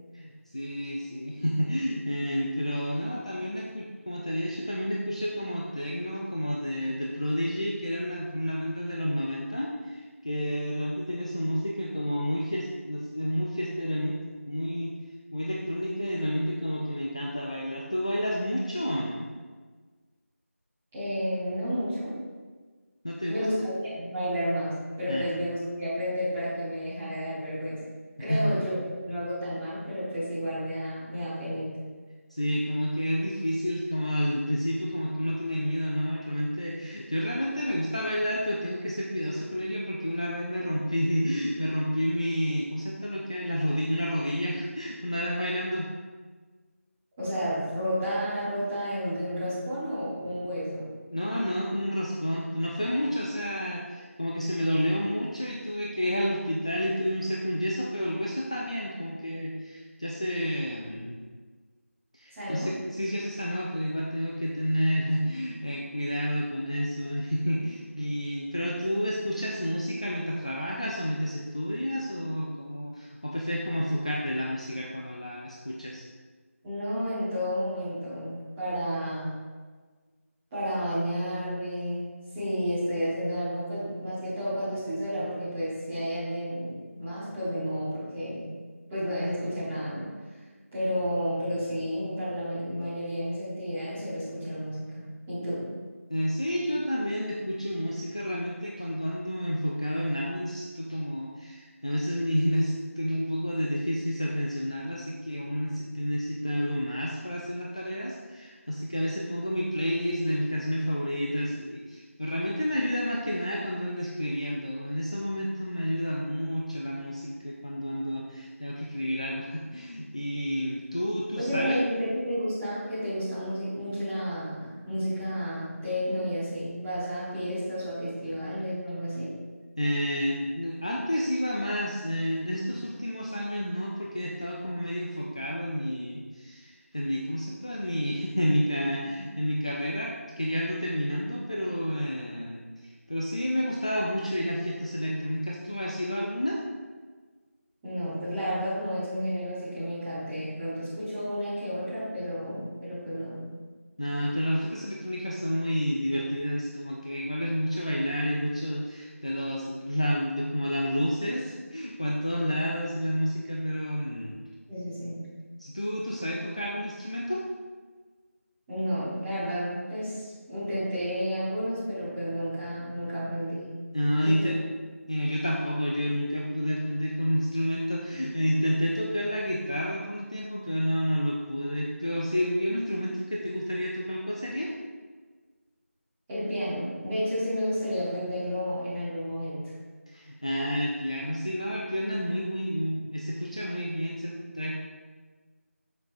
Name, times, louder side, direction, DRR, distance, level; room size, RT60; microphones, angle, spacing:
voice 1, 0.1-14.2 14.5-14.9 15.3-19.3 23.0-23.7 25.1-25.3 28.3-28.7 32.3-45.9 51.1-61.2 62.1-76.0 96.1-121.8 129.7-146.6 154.0-164.4 165.6-167.4 173.9-174.6 175.1-184.7 190.1-194.7, equal, 25° left, -3 dB, 0.4 m, -30 dB
voice 2, 20.9-22.1 23.3-27.8 28.2-31.7 47.2-50.9 62.3-62.7 76.6-79.4 80.5-88.5 88.9-90.1 90.7-95.7 121.4-129.3 147.8-153.4 164.7-165.2 168.7-173.7 174.2-174.5 186.3-189.7, equal, 5° right, -15 dB, 1.2 m, -31 dB
6.6 x 5.9 x 2.6 m, 1.5 s
figure-of-eight pair, 170°, 8 cm